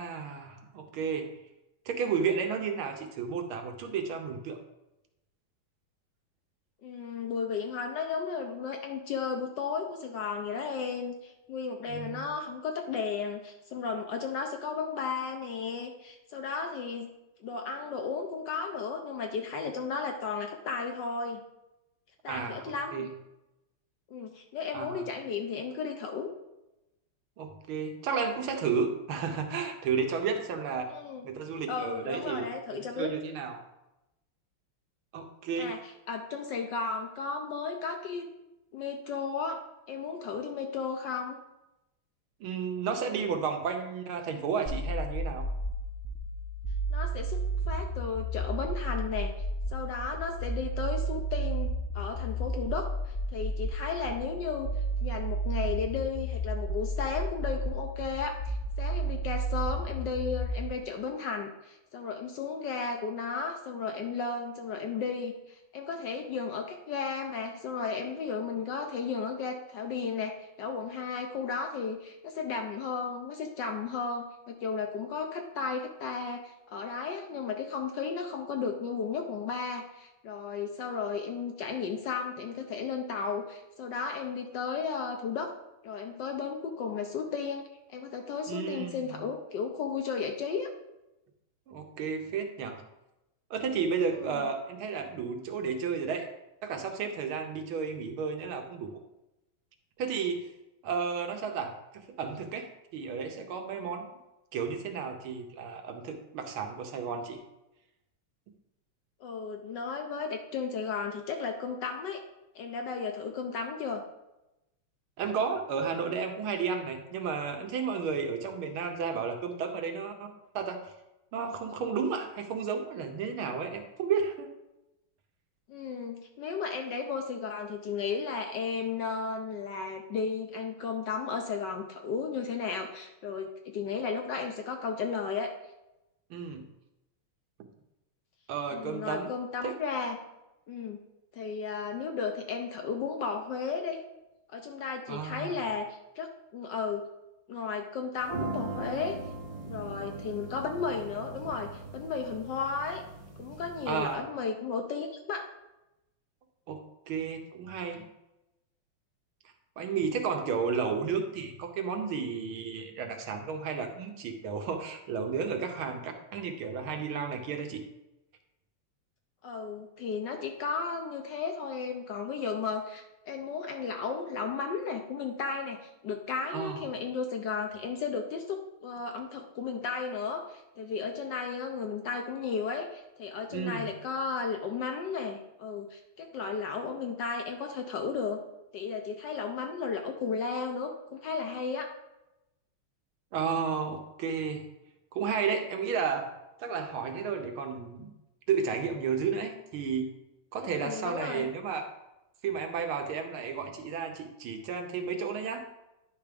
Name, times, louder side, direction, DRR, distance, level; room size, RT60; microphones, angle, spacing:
voice 1, 0.0-1.3 1.8-4.6 11.9-12.3 22.3-23.1 24.7-25.0 27.4-30.9 31.2-32.5 32.7-33.6 35.1-35.7 42.4-45.5 88.5-89.2 91.7-92.8 93.5-96.3 96.6-99.0 100.0-100.5 100.8-101.7 102.2-104.1 104.5-107.4 115.2-120.3 120.5-120.8 121.3-124.5 136.3-136.6 138.5-139.3 139.6-139.7 145.1-145.6 153.9-154.3 156.7-158.0 159.8-167.8 176.5-176.8 183.5-183.9 193.3-194.7 195.1-196.3 196.6-198.1 198.5-200.1 200.5-201.9 202.4-205.6, right 6 dB, 75° right, 5 dB, 1.7 m, -32 dB
voice 2, 6.8-17.1 17.4-21.4 22.2-23.1 24.1-26.3 30.9-31.3 31.7-33.1 35.6-35.8 36.1-38.3 38.7-39.6 39.9-41.4 46.9-49.3 49.7-54.7 55.0-85.5 85.8-90.7 94.1-94.4 109.2-112.2 112.5-114.0 125.7-135.5 138.7-140.2 140.7-141.0 141.3-144.0 144.5-145.9 146.2-146.3 146.5-147.0 147.5-149.2 149.7-153.0 153.4-155.5 169.4-188.4 188.7-191.9 200.6-201.5, left 5 dB, 65° left, 4 dB, 1.2 m, -34 dB
sound 1, 44.7-60.7, right 1 dB, ahead, 0.5 m, -32 dB
sound 2, 148.2-154.1, right 2 dB, 20° right, 1.0 m, -40 dB
10.0 x 3.5 x 5.0 m, 0.93 s
omnidirectional pair, 2.4 m